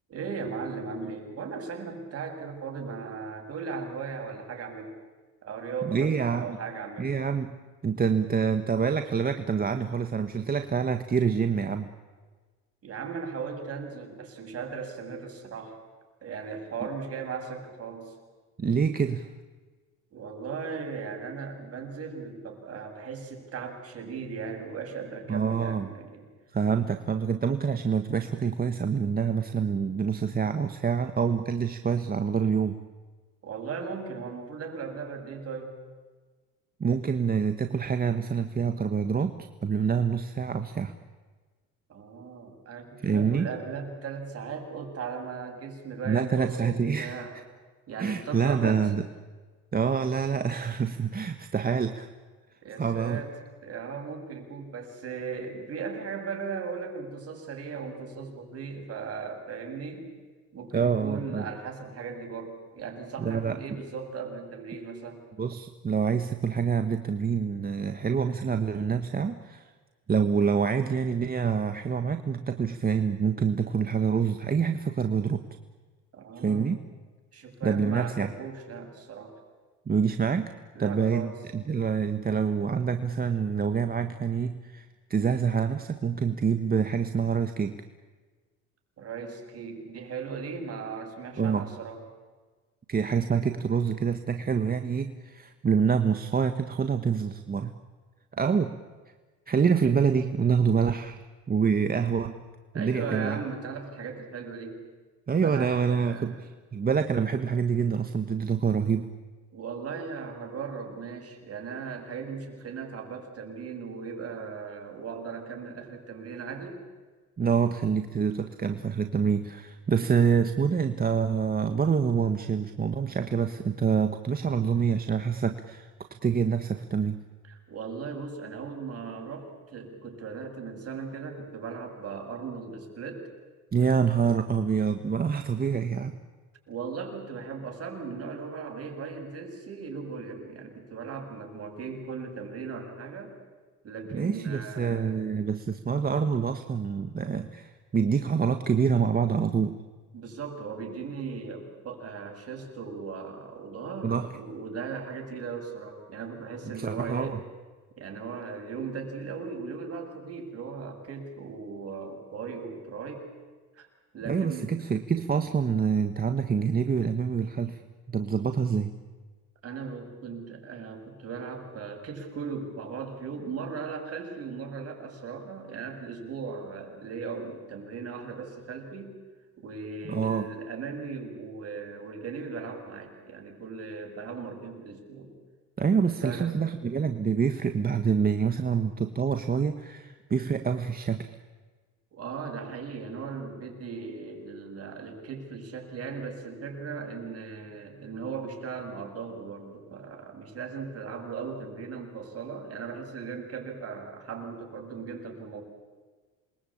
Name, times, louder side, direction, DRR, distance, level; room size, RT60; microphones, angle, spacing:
voice 1, 0.1-4.9 5.4-7.1 12.8-15.8 16.2-18.1 20.1-26.2 33.4-35.8 41.9-47.3 47.9-48.9 52.6-53.3 53.6-60.1 60.5-65.2 76.1-76.8 77.3-79.3 80.7-81.4 89.0-92.0 102.7-104.8 105.4-106.4 109.5-116.8 127.5-133.3 133.8-133.9 136.7-143.3 143.8-145.2 150.1-157.4 158.0-163.3 163.8-163.9 164.1-164.8 169.6-179.2 179.6-185.3 185.9-186.6 192.1-205.6, right 5 dB, 50° right, 3 dB, 7.5 m, -37 dB
voice 2, 5.8-6.6 7.0-7.5 7.8-11.9 18.6-19.3 25.3-25.9 26.5-32.8 36.8-40.9 43.0-43.5 46.0-47.2 48.0-49.0 49.7-52.1 52.8-53.2 60.7-61.5 63.2-63.6 65.4-69.7 70.1-75.4 76.4-76.8 77.6-78.3 79.9-80.5 80.8-87.7 91.4-91.7 92.9-97.7 98.3-98.7 99.5-102.4 102.7-103.4 105.3-109.1 117.4-127.2 133.7-136.2 144.1-149.8 154.0-154.3 156.7-157.4 164.2-167.8 168.1-168.9 180.0-180.5 185.8-191.3, right 6 dB, 30° right, 7 dB, 1.5 m, -26 dB
28.0 x 23.0 x 8.8 m, 1.4 s
cardioid pair, 100°, 31 cm